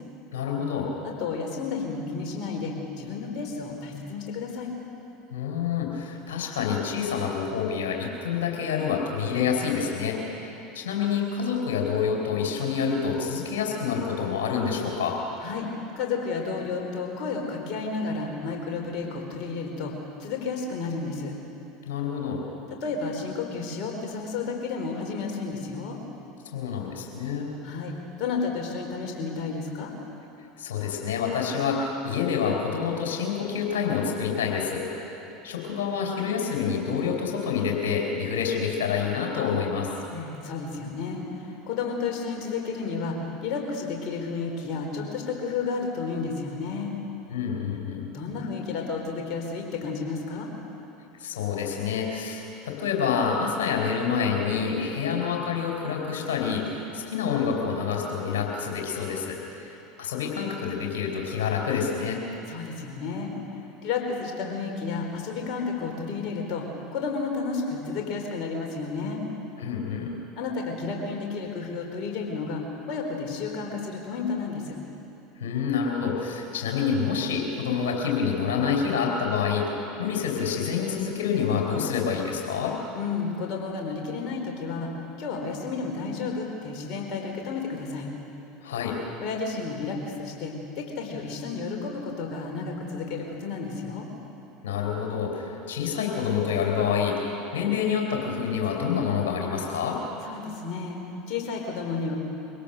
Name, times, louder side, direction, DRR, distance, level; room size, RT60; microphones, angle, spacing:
voice 1, 0.3-0.9 5.3-15.2 21.8-22.4 26.5-27.5 30.6-35.1 35.4-39.9 47.3-48.1 51.2-62.2 69.6-70.1 75.4-82.8 88.6-89.0 94.6-97.2 97.5-100.0, left 6 dB, 70° left, 1 dB, 4.4 m, -27 dB
voice 2, 1.0-4.7 15.4-15.7 16.0-19.9 20.2-21.3 22.8-26.0 27.6-29.9 40.1-46.9 48.1-50.5 62.5-69.2 70.4-74.7 82.9-84.9 85.2-88.1 89.2-94.1 100.2-102.2, left 4 dB, 50° left, 1 dB, 4.3 m, -32 dB
24.0 x 17.0 x 6.7 m, 2.9 s
figure-of-eight pair, 75°, 0 cm